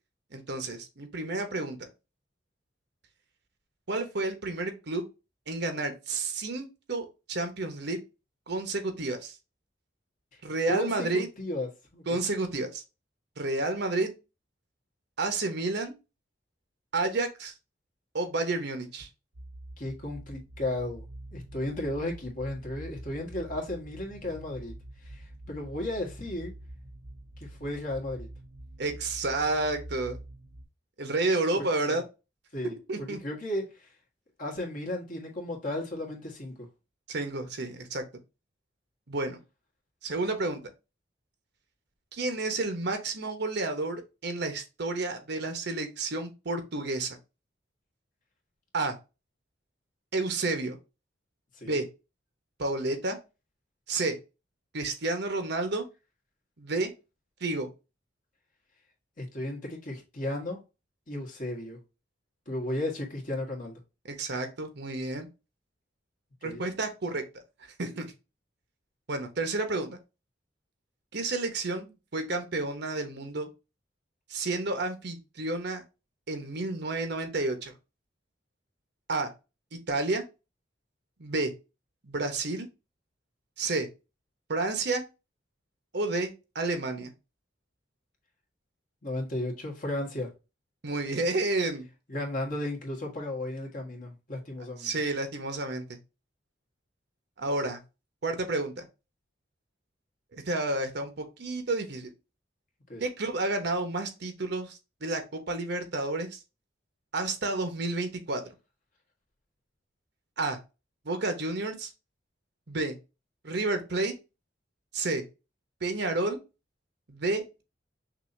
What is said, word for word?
Entonces, mi primera pregunta. ¿Cuál fue el primer club en ganar cinco Champions League consecutivas? Real Madrid. Consecutivas. Consecutivas. Real Madrid, A C Milan, Ajax o Bayern Múnich. Qué complicado. Estoy entre dos equipos, entre, estoy entre el A C Milan y el Real Madrid. Pero voy a decir que fue el Real Madrid. Exacto. El rey de Europa, porque, ¿verdad? Sí, porque creo que A C Milan tiene como tal solamente cinco. Cinco, sí, exacto. Bueno, segunda pregunta. ¿Quién es el máximo goleador en la historia de la selección portuguesa? A. Eusebio. Sí. B. Pauleta. C. Cristiano Ronaldo. D. Figo. Estoy entre Cristiano y Eusebio, pero voy a decir Cristiano Ronaldo. Exacto, muy bien. Okay. Respuesta correcta. Bueno, tercera pregunta. ¿Qué selección fue campeona del mundo siendo anfitriona en mil novecientos noventa y ocho? A. Italia. B. Brasil. C. Francia. O D. Alemania. noventa y ocho, Francia. Muy bien. Ganando de incluso Paraguay en el camino, lastimosamente. Sí, lastimosamente. Ahora, cuarta pregunta. Esta está un poquito difícil. Okay. ¿Qué club ha ganado más títulos de la Copa Libertadores hasta dos mil veinticuatro? A. Boca Juniors. B. River Plate. C. Peñarol. D.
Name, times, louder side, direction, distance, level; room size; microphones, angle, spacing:
voice 1, 0.3-1.9 3.9-5.0 5.5-8.0 8.5-9.4 10.4-11.3 12.1-12.8 13.4-14.1 15.2-15.9 16.9-17.5 18.1-19.1 28.8-30.2 31.0-32.0 32.9-33.2 37.1-38.0 39.1-39.4 40.0-40.6 42.1-47.2 48.7-49.0 50.1-50.8 51.7-51.9 52.6-53.2 53.9-54.2 54.7-55.9 56.6-56.9 57.4-57.7 64.1-65.3 66.4-67.2 67.8-68.1 69.1-70.0 71.1-73.5 74.3-75.8 76.3-77.7 79.1-79.3 79.7-80.2 81.2-81.5 82.0-82.7 83.6-83.9 84.5-85.0 85.9-87.1 90.8-91.9 94.8-96.0 97.4-97.8 98.2-98.9 100.5-102.1 103.0-106.4 107.1-108.5 110.4-110.6 111.0-111.9 112.7-112.9 113.4-114.1 114.9-115.2 115.8-116.4 117.1-117.6, right 2 dB, 60° right, 1.1 m, -30 dB
voice 2, 10.7-12.2 19.8-21.0 21.3-24.7 25.0-25.2 25.5-26.5 27.4-28.3 31.8-32.0 32.5-32.7 33.2-33.9 34.4-36.7 51.6-51.8 59.2-60.6 61.1-61.8 62.5-63.8 66.4-66.6 89.0-90.3 92.1-94.9 102.9-103.0, left 1 dB, 45° left, 1.6 m, -34 dB
sound 1, 19.3-30.6, right 1 dB, 80° right, 0.8 m, -46 dB
6.1 x 2.8 x 2.6 m
head